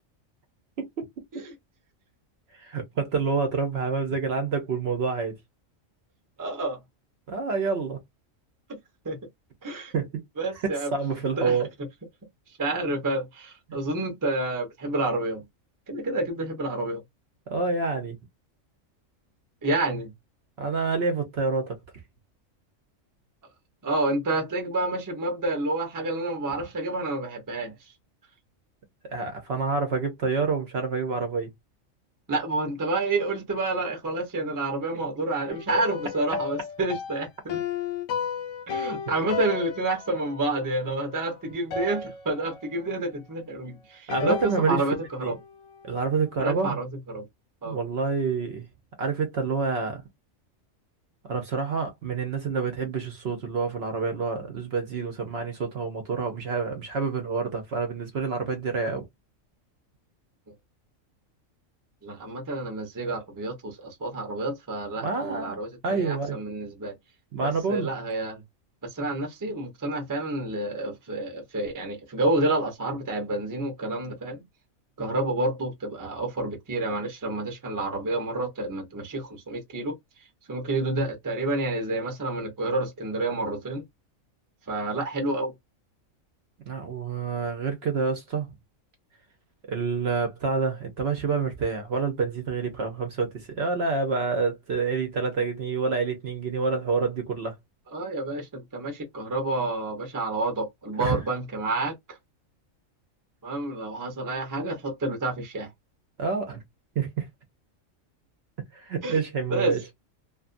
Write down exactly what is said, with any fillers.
فانت اللي هو هتربي حمام زاجل عندك والموضوع عادي. اه. اه يلا. بس يا عم صعب في انت. الحوار. مش عارف أنا. اظن انت بتحب العربيات، كده كده اكيد بتحب العربيات. اه يعني يعني. انا ليه في الطيارات اكتر. اه انت هتلاقيك بقى ماشي بمبدأ اللي هو الحاجة اللي انا ما بعرفش اجيبها انا ما بحبهاش. آه، فانا هعرف اجيب طيارة ومش عارف اجيب عربية. لا ما هو انت بقى ايه قلت بقى، لا خلاص يعني العربية مقدورة عليه، مش عارف بصراحة بس قشطة يعني. عامة الاتنين أحسن من بعض يعني، لو هتعرف تجيب ديت وهتعرف تجيب ديت الاتنين حلوين. إيه عامة رأيك انا أصلا في ماليش في عربيات الاتنين. الكهرباء؟ العربيات إيه رأيك في الكهرباء. عربيات الكهرباء؟ اه. والله عارف انت اللي هو، انا بصراحة من الناس اللي ما بتحبش الصوت اللي هو في العربية، اللي هو دوس بنزين وسمعني صوتها وموتورها، ومش حابب مش حابب الحوار ده. فانا بالنسبة لي العربيات دي رايقة قوي. لا عامة أنا مزيج عربيات وأصوات عربيات، فلا ما العربيات التانية ايوه أحسن ايوه. بالنسبة لي. ما انا بس بقول لك. لا هي، بس أنا عن نفسي مقتنع فعلا ل- في في يعني في جو غير الأسعار بتاع البنزين والكلام ده فاهم. الكهرباء برضه بتبقى أوفر بكتير يعني، معلش لما تشحن العربية مرة ت- لما تمشيك خمسمية كيلو، خمسمية كيلو ده, ده تقريبا يعني زي مثلا من القاهرة لإسكندرية مرتين. فلا حلو أوي. لا، وغير كده يا اسطى، البتاع ده انت ماشي بقى مرتاح، ولا البنزين غالي بقى خمسة وتسعين، ولا بقى لي تلاتة جنيه، ولا لي اتنين جنيه، ولا الحوارات دي كلها. اه يا باشا انت ماشي الكهرباء باشا على وضعه، الباور بانك معاك تمام، لو حصل أي حاجة تحط البتاع في الشاحن. اه. اشحن يا باشا. بس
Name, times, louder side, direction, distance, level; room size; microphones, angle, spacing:
voice 1, 0.8-1.1 2.5-5.4 7.3-8.0 9.9-10.2 10.9-11.7 17.5-18.2 20.6-21.8 29.0-31.5 35.5-35.6 44.1-44.8 45.2-45.4 45.8-46.8 47.6-48.7 49.0-50.0 51.3-59.1 65.0-65.6 65.8-66.4 67.3-67.9 86.7-88.5 89.7-97.6 101.0-101.2 104.6-104.7 106.2-106.6 107.0-107.3 108.7-109.8, right 4 dB, 60° right, 0.8 m, -28 dB
voice 2, 6.4-6.8 9.0-9.2 9.6-9.9 10.4-10.9 11.4-11.6 12.6-15.4 15.9-17.0 19.6-20.1 23.8-27.7 32.3-37.6 38.7-45.3 46.4-47.2 47.6-47.8 62.0-66.9 67.4-68.4 68.9-74.4 75.0-79.9 80.5-83.8 84.7-85.5 97.9-102.2 103.4-105.7 109.0-109.2 109.5-109.7, right 2 dB, 20° right, 0.6 m, -29 dB
sound 1, 35.5-41.3 41.7-42.9 44.1-46.3, left 7 dB, 75° left, 1.0 m, -34 dB
2.5 x 2.5 x 2.5 m
omnidirectional pair, 1.4 m